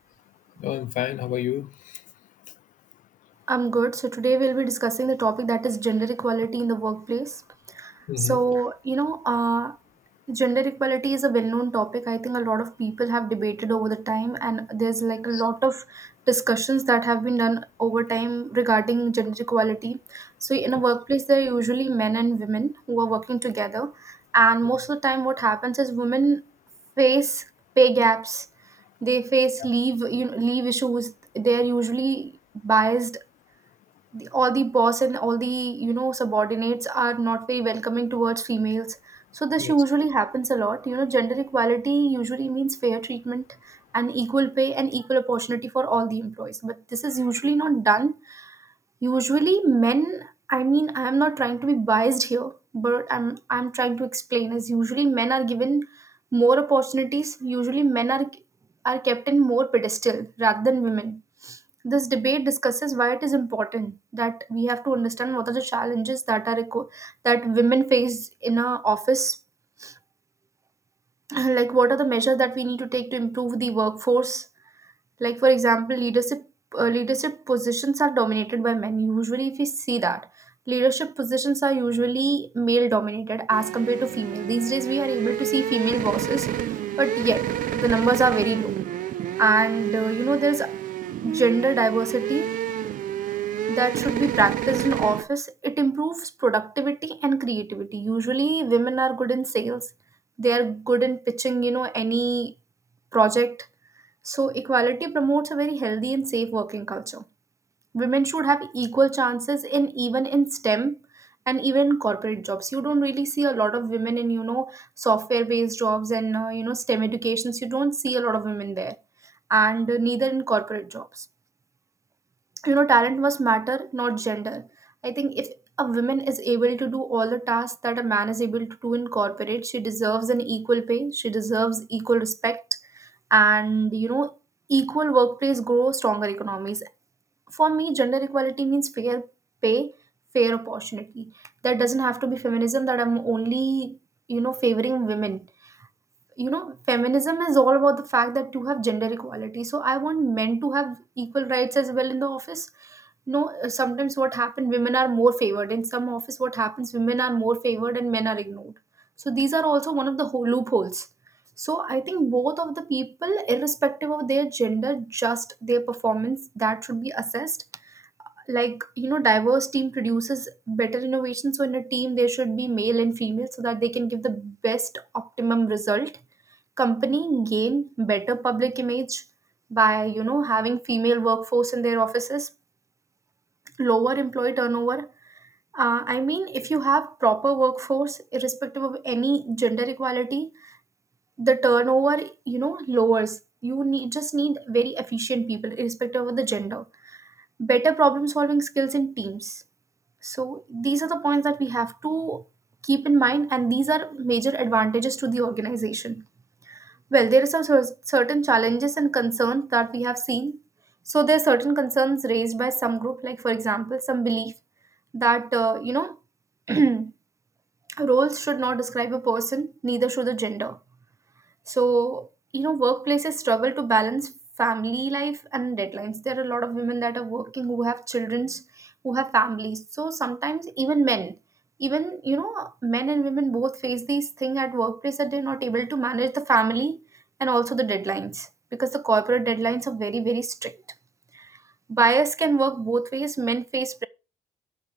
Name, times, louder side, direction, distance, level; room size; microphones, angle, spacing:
voice 1, 0.6-2.0 8.1-8.4 15.3-15.4 20.7-20.8 39.6-39.7, left 13 dB, 65° left, 0.4 m, -29 dB
voice 2, 3.5-7.4 7.7-9.8 10.3-26.4 27.0-27.5 27.8-28.5 29.0-32.3 32.6-33.2 34.1-48.6 49.0-56.1 56.3-58.4 58.8-61.6 61.8-69.4 69.8-69.9 71.3-74.5 75.2-76.5 76.7-80.3 80.7-87.4 87.7-88.8 89.4-90.8 91.2-92.6 93.7-99.9 100.4-102.5 103.1-103.7 104.2-107.2 107.9-111.0 111.5-119.0 119.5-121.3 122.6-124.7 125.0-134.4 134.7-136.9 137.5-139.3 139.6-139.9 140.3-141.3 141.6-144.0 144.3-145.5 146.4-158.7 159.3-161.1 161.6-167.6 168.5-176.2 176.8-179.2 179.7-182.5 183.8-185.1 185.7-190.8 191.4-197.2 197.6-199.6 200.2-202.4 202.8-206.2 206.7-210.6 211.1-214.5 215.1-216.2 216.7-217.1 218.0-220.8 221.7-222.3 222.5-224.3 224.6-231.4 231.8-237.0 237.4-240.8 241.3-241.5 241.9-244.1, right 4 dB, 20° right, 0.4 m, -24 dB
Kawasaki Ninja Burnout, 83.5-95.2, right 12 dB, 65° right, 0.6 m, -29 dB
7.4 x 5.9 x 6.6 m
cardioid pair, 150°, 15 cm